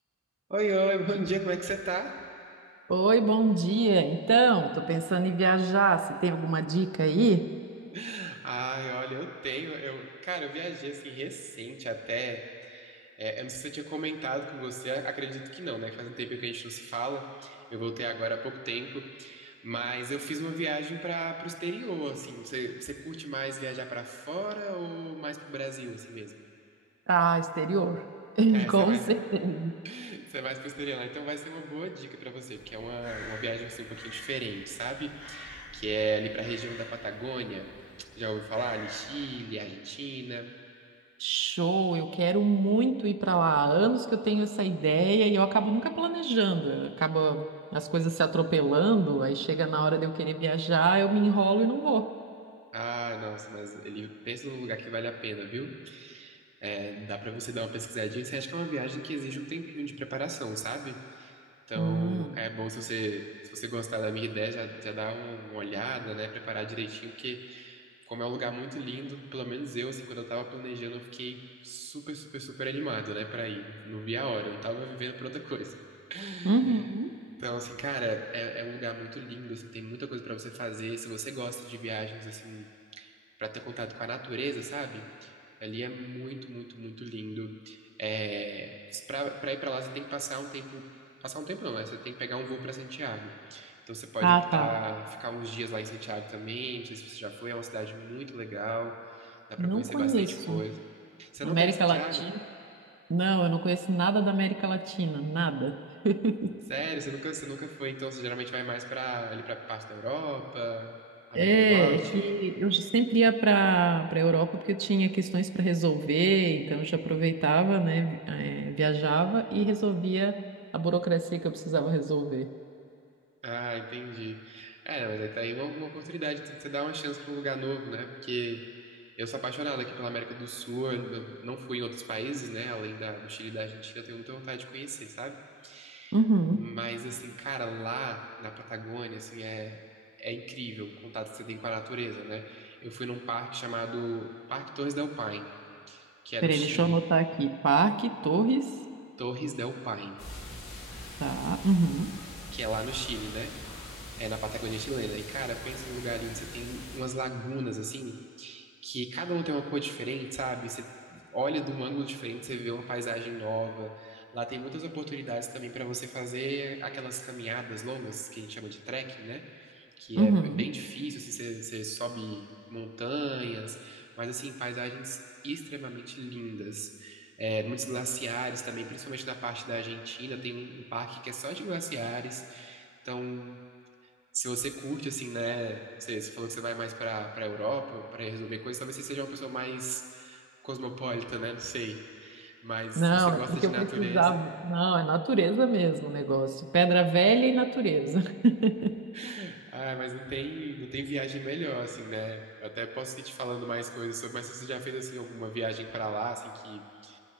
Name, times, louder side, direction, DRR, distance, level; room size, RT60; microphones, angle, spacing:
voice 1, 0.5-2.2 7.9-12.4 12.7-26.5 28.5-29.0 29.8-37.7 38.2-40.5 52.7-61.3 61.7-71.4 71.6-75.8 76.1-76.8 77.4-82.7 83.0-83.1 83.4-85.3 85.6-90.8 91.2-100.8 101.2-102.2 106.7-111.0 111.3-112.1 123.4-128.6 128.9-136.2 136.5-139.8 140.2-145.5 145.9-147.0 149.2-150.2 152.5-153.5 154.2-175.2 175.4-183.6 184.3-194.4 199.1-207.2, right 3 dB, 30° right, 6 dB, 0.7 m, -36 dB
voice 2, 2.9-7.4 27.1-28.0 28.4-29.7 41.2-47.4 47.7-52.1 61.8-62.4 76.4-77.1 94.2-94.7 99.6-100.6 101.4-102.4 103.1-105.8 106.0-106.5 111.3-120.4 120.7-122.5 136.1-136.6 146.4-148.7 151.2-152.1 170.2-170.7 193.0-198.9, right 4 dB, 75° right, 10 dB, 0.6 m, -25 dB
Crow, 32.5-39.4, left 2 dB, 45° left, 1.5 m, -47 dB
sound 1, 150.2-157.0, left 1 dB, 70° left, 4.0 m, -43 dB
21.5 x 16.0 x 3.2 m, 2.6 s
head